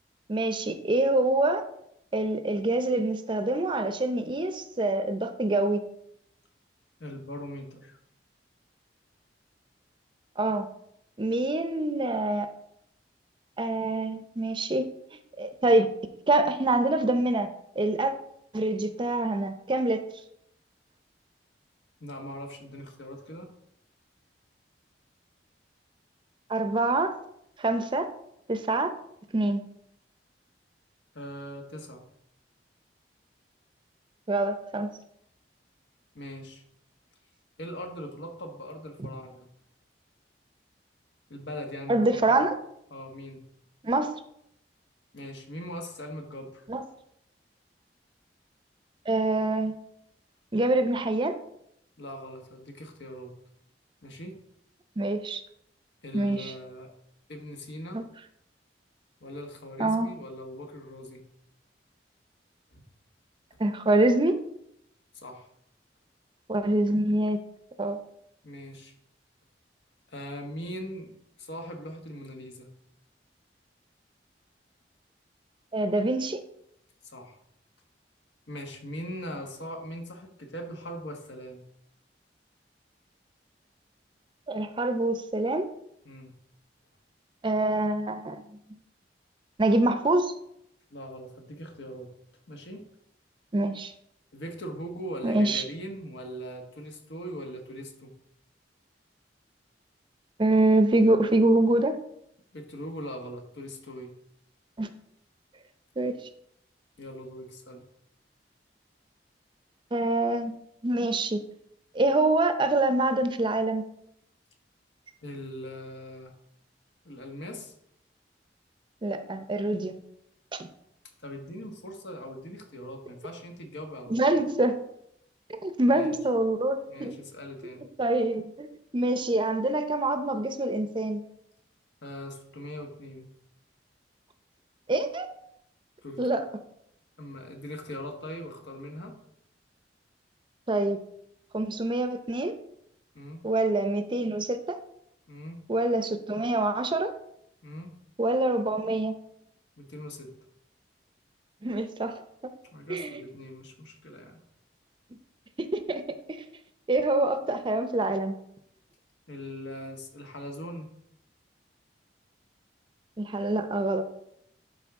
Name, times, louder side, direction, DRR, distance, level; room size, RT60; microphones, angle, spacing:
voice 1, 0.3-1.6 2.1-5.8 10.4-10.7 11.2-12.5 13.6-14.8 15.4-15.9 16.3-17.5 17.8-18.1 18.5-20.0 26.5-27.1 27.6-28.1 28.5-28.9 29.3-29.6 34.3-34.9 39.0-39.1 41.9-42.5 43.8-44.1 46.7-46.8 49.1-49.8 50.5-51.4 55.0-55.4 56.1-56.4 57.9-58.0 59.8-60.1 63.6-64.4 66.5-67.4 67.8-68.0 75.7-76.4 84.5-85.7 87.4-88.4 89.6-90.3 93.5-93.9 95.2-95.6 100.4-101.9 104.8-104.9 106.0-106.1 109.9-110.5 110.8-111.4 111.9-113.9 119.0-120.0 120.5-120.7 124.1-124.7 125.5-127.1 128.0-128.7 128.9-131.2 134.9-135.3 136.2-136.4 140.7-141.0 141.5-142.5 143.4-144.8 145.7-147.1 148.2-149.2 151.6-152.2 152.9-153.2 155.6-156.0 156.9-158.3 163.2-164.0, right 2 dB, 30° right, 9 dB, 0.6 m, -25 dB
voice 2, 7.0-8.0 22.0-23.5 31.1-32.0 36.1-36.6 37.6-39.5 41.3-42.0 42.3-42.4 42.9-43.4 45.1-46.7 52.0-53.3 54.0-54.4 56.0-56.9 57.3-58.0 59.2-61.2 62.7-62.8 65.1-65.5 68.4-68.9 70.1-72.7 77.0-77.4 78.5-81.6 86.0-86.3 90.9-92.1 92.5-92.9 94.3-98.1 102.5-104.1 107.0-107.8 115.2-116.3 117.0-117.7 121.2-124.3 125.9-126.2 126.9-127.9 132.0-133.3 136.0-136.3 137.2-139.1 143.1-143.4 145.3-145.6 147.6-147.9 149.8-150.3 152.7-154.4 159.3-160.9, equal, 90° left, 4 dB, 1.3 m, -40 dB
11.5 x 4.5 x 3.6 m, 0.75 s
head